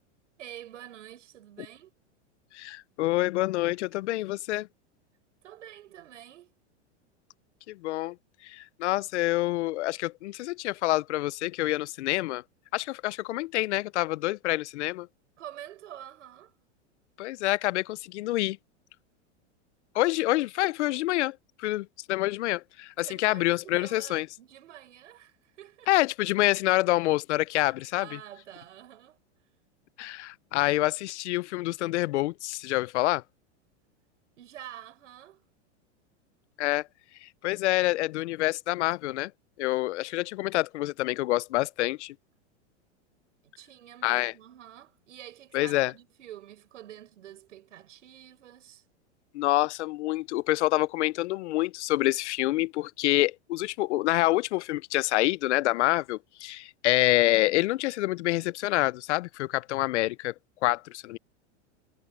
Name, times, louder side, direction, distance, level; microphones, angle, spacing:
voice 1, 0.4-1.9 5.4-6.5 15.4-16.6 23.0-25.9 27.6-29.2 34.4-35.4 43.4-48.8, right 11 dB, 85° right, 7.4 m, -47 dB
voice 2, 2.5-4.7 7.7-8.2 8.4-12.4 12.7-15.1 17.2-18.6 19.9-24.3 25.9-28.1 30.0-33.2 36.6-36.9 37.2-39.3 39.6-42.1 44.0-44.3 45.5-45.9 49.3-60.3 60.6-61.2, left 18 dB, 70° left, 0.7 m, -27 dB
hypercardioid pair, 125°, 36 cm